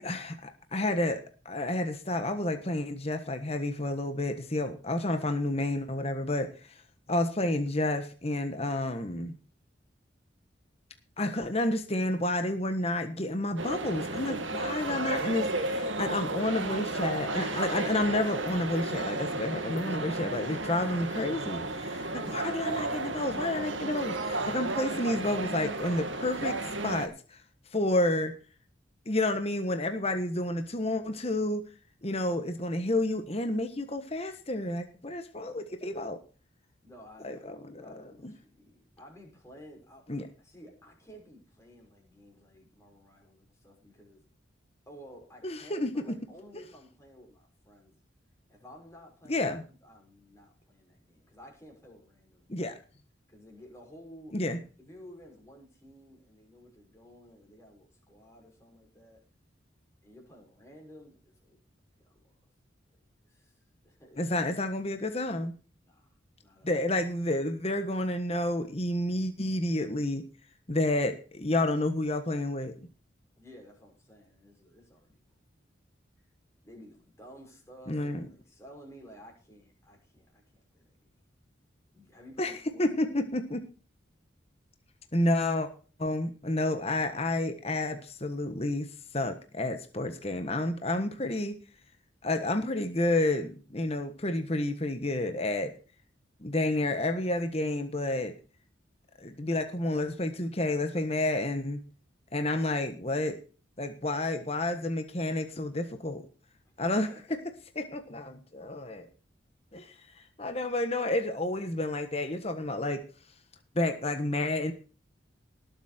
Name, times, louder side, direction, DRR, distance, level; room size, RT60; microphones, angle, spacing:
voice 1, 0.0-6.8 7.1-9.3 11.2-27.4 27.7-28.3 29.0-31.6 32.0-36.2 37.2-38.3 40.1-40.3 45.4-45.9 49.3-49.6 52.5-52.7 54.3-54.6 64.2-65.5 66.6-70.2 70.7-72.7 77.9-78.3 82.4-82.5 82.8-83.6 85.1-85.7 86.0-91.6 92.2-95.7 96.4-98.3 99.2-101.8 102.3-103.4 103.8-106.3 106.8-107.1 107.8-109.1 109.7-113.0 113.7-114.7, left 1 dB, 35° left, 7 dB, 1.4 m, -30 dB
sound 1, 13.6-27.1, right 2 dB, 85° right, 2.4 m, -33 dB
voice 2, 15.6-16.5 36.8-37.4 37.8-44.2 44.9-48.0 48.5-49.5 49.8-52.7 53.3-54.5 54.8-59.2 60.0-61.6 62.0-62.3 63.2-63.6 63.8-64.3 65.8-66.1 66.4-66.8 73.4-75.1 76.6-81.0 81.9-83.2 106.8-107.4, equal, 15° left, 0 dB, 6.3 m, -53 dB
19.0 x 8.2 x 4.4 m, 0.38 s
head